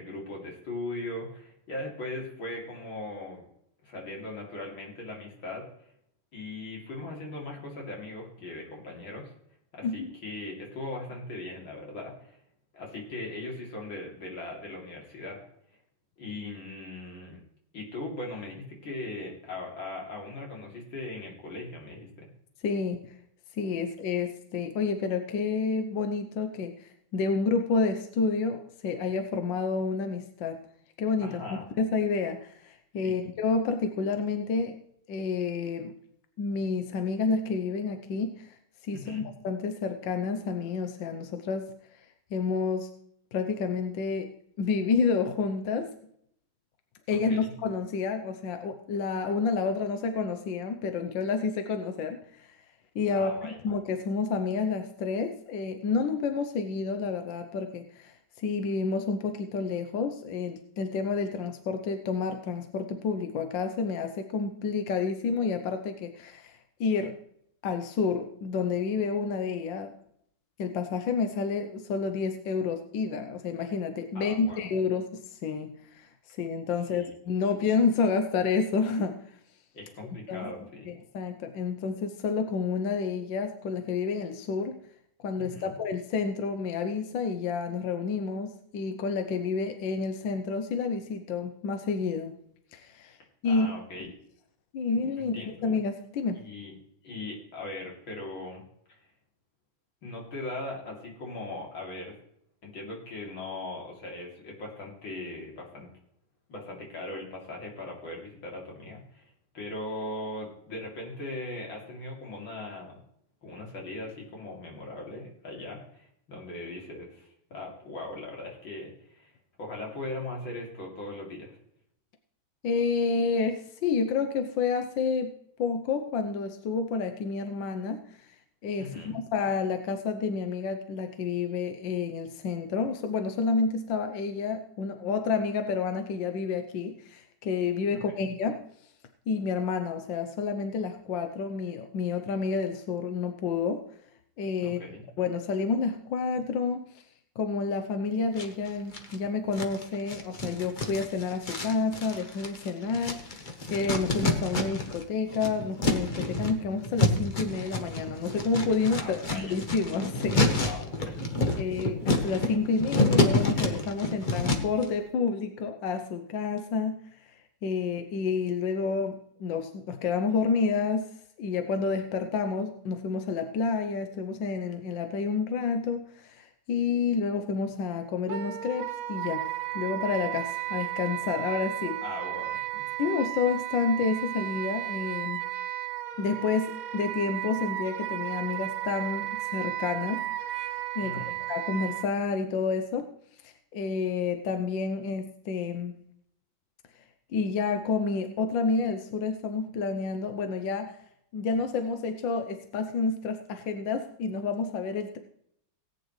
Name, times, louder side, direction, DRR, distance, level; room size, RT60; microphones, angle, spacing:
voice 1, 0.0-3.5 3.8-5.7 6.3-9.3 9.7-12.4 12.7-15.4 16.2-17.4 17.7-22.3 31.2-31.7 33.0-33.3 38.9-39.3 47.1-47.5 53.1-53.6 74.2-74.6 76.9-77.1 79.7-80.9 85.4-85.7 93.4-94.1 94.9-95.6 96.3-96.8 97.0-98.6 100.0-102.2 102.6-105.9 106.5-109.2 109.5-113.0 113.4-119.3 119.6-121.6 128.8-129.2 137.9-138.3 144.6-145.0 159.0-159.6 160.5-161.2 161.5-161.6 182.0-182.9 191.0-191.4, left 2 dB, 90° left, -1 dB, 3.6 m, -39 dB
voice 2, 22.6-23.0 23.5-30.6 31.0-34.8 35.1-35.9 36.4-38.5 38.8-41.7 42.3-42.9 43.3-45.9 47.1-52.5 52.9-66.5 66.8-67.2 67.6-69.9 70.6-76.1 76.4-79.1 80.3-80.5 80.9-84.8 85.2-92.3 92.7-93.2 93.4-93.7 94.0-94.1 94.7-96.4 122.6-125.3 125.6-128.0 128.6-138.6 139.3-143.8 144.4-144.8 145.2-147.0 147.4-160.5 161.6-167.3 167.6-171.1 171.4-179.5 179.7-182.0 183.0-185.4 186.2-193.1 193.4-195.9 197.3-201.0 201.3-205.2, left 5 dB, 75° left, 6 dB, 1.5 m, -29 dB
sound 1, 148.4-149.2 149.5-155.0 155.3-164.8, left 2 dB, 30° left, 1.0 m, -28 dB
Wind instrument woodwind instrument, 178.3-192.1, right 15 dB, 85° right, 1.6 m, -34 dB
18.0 x 9.2 x 3.2 m, 0.70 s
omnidirectional pair, 2.1 m